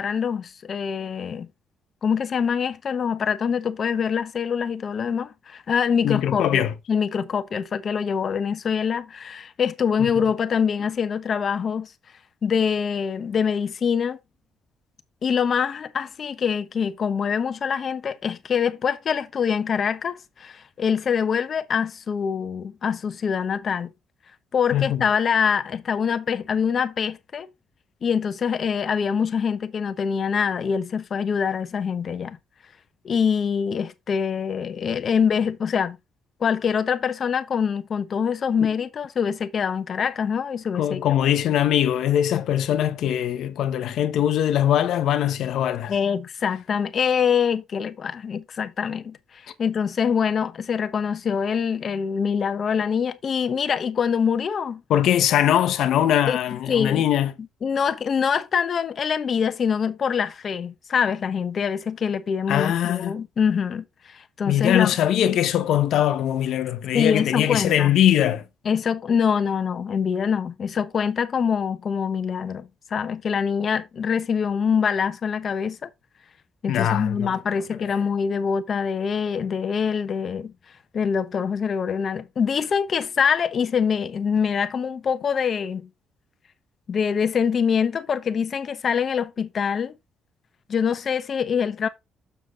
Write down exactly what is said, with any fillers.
los, eh, ¿cómo que se llaman estos? Los aparatos donde tú puedes ver las células y todo lo demás. Ah, el microscopio. Microscopio. El microscopio, él fue que lo llevó a Venezuela. Estuvo en Ujú. Europa también haciendo trabajos de, de medicina. Y lo más así que, que conmueve mucho a la gente es que después que él estudia en Caracas, él se devuelve a su, a su ciudad natal, porque Ujú. estaba, la, estaba una, pes- había una peste y entonces eh, había mucha gente que no tenía nada y él se fue a ayudar a esa gente allá. Y este, e- en vez, o sea, cualquier otra persona con, con todos esos méritos se hubiese quedado en Caracas, ¿no? Y se hubiese Co- Como ido. dice un amigo, es de esas personas que cuando la gente huye de las balas, van hacia las balas. Exactamente, eh, que le cuadra, exactamente. Entonces, bueno, se reconoció el, el milagro de la niña. Y mira, y cuando murió, Porque sanó, sanó eh, una, una sí, niña. no, no estando en- él en vida, sino por la fe, ¿sabes? La gente a veces que le pide mucho. Ah, Ujú. Entonces, mirá, no la, sabía que eso contaba como milagro. Creía sí, que eso tenía que ser en cuenta. vida. Eso, no, no, no, en vida no. Eso cuenta como, como milagro, ¿sabes? Que la niña recibió un balazo en la cabeza. Entonces mi No, no te mamá puedo parece que era creer. muy devota de, él, de él, de, del doctor José Gregorio Hernández. Dicen que sale y se me, me da como un poco de, de, de sentimiento porque dicen que sale en el hospital. Yo no sé si él trabaja.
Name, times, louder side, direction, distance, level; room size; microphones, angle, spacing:
voice 1, 0.0-1.5 2.0-6.6 6.9-11.9 12.4-14.2 15.2-23.9 24.5-27.5 28.0-32.4 33.0-36.0 36.4-41.0 45.9-54.8 56.3-57.0 57.6-63.8 64.1-64.9 66.9-67.9 68.6-75.9 76.6-80.5 80.9-85.8 86.9-89.9 90.7-91.9, left 6 dB, 50° left, 1.0 m, -24 dB
voice 2, 6.0-6.7 24.7-25.0 40.7-45.9 54.9-57.3 62.5-63.2 64.5-68.4 76.7-77.4, left 11 dB, 80° left, 1.0 m, -21 dB
7.1 x 6.2 x 3.6 m
cardioid pair, 90°, 0 cm